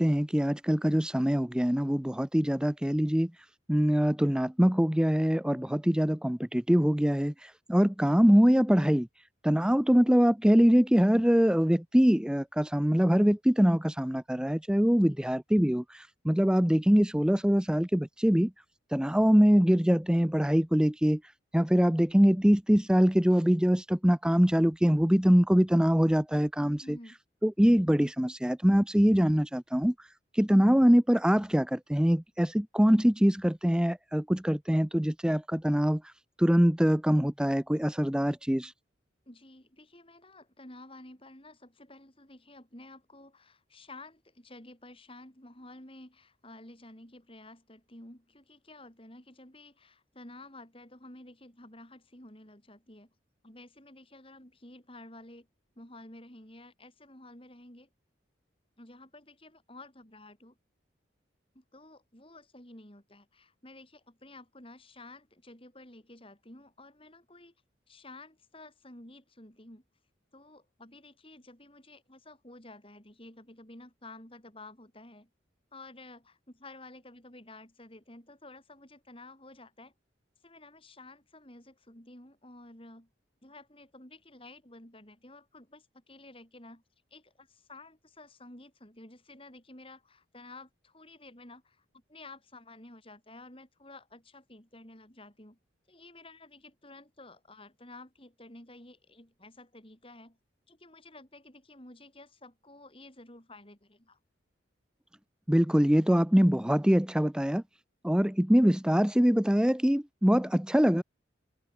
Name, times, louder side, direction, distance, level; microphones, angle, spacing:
voice 1, 0.0-3.3 3.7-9.1 9.4-18.5 18.9-21.2 21.5-27.0 27.4-29.9 30.4-36.0 36.4-38.7 105.5-107.6 108.0-111.0, equal, 5° right, 0.5 m, -23 dB
voice 2, 26.8-27.2 39.2-53.1 53.4-55.5 55.7-57.9 58.8-60.6 61.5-67.5 67.9-69.8 70.3-75.3 75.7-79.9 80.4-83.1 83.4-86.8 87.1-95.6 95.9-100.4 100.7-104.2, left 2 dB, 30° left, 5.1 m, -51 dB
head